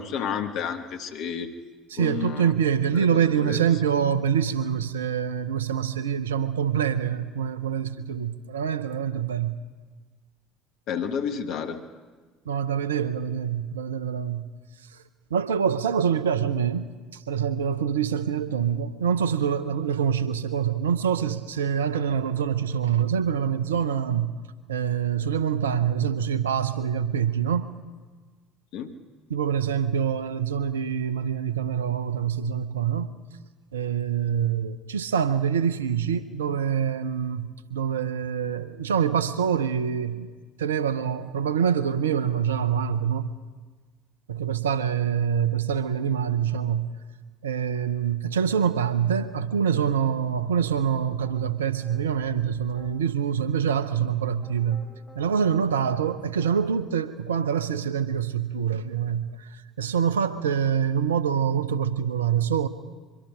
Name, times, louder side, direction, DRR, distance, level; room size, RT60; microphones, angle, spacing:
voice 1, 0.0-1.5 2.0-2.5 2.9-3.6 10.9-11.8 28.7-29.0, left 7 dB, 55° left, 7 dB, 1.4 m, -31 dB
voice 2, 1.9-9.6 12.5-14.5 14.9-15.0 15.3-24.3 24.7-27.7 29.3-33.1 33.7-40.3 40.6-43.4 44.3-46.9 47.4-54.8 55.2-62.7, right 8 dB, 75° right, 13 dB, 0.7 m, -25 dB
Piano, 50.3-51.4 51.8-52.9 53.6-56.8, left 1 dB, 15° left, 4.3 m, -50 dB
24.0 x 23.5 x 5.1 m, 1.4 s
figure-of-eight pair, 60°, 0 cm